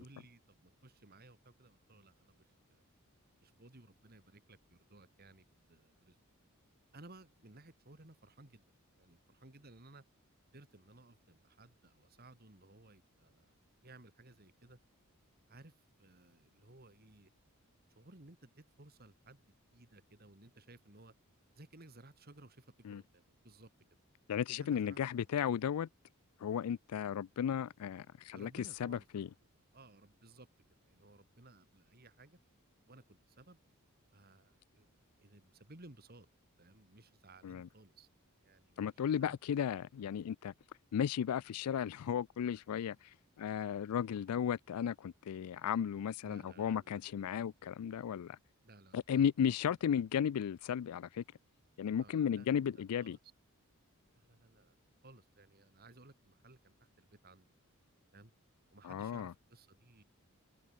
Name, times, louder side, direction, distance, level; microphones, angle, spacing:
voice 1, 0.0-2.8 3.4-6.2 6.9-8.6 9.0-10.0 10.5-13.6 13.8-14.8 15.5-17.3 18.0-19.4 19.7-21.1 21.5-23.7 24.6-25.0 28.3-29.3 29.7-30.5 30.8-32.4 32.9-33.6 34.1-34.9 35.2-36.3 36.6-38.1 38.4-39.4 46.2-47.0 48.6-49.5 52.0-53.2 54.1-54.7 55.0-57.5 58.1-58.3 58.7-60.0, right 2 dB, 45° right, 2.2 m, -59 dB
voice 2, 24.3-25.9 26.4-29.3 37.4-37.7 38.8-40.5 40.9-48.4 48.9-51.2 51.8-53.2 58.8-59.3, left 8 dB, 90° left, 0.3 m, -35 dB
head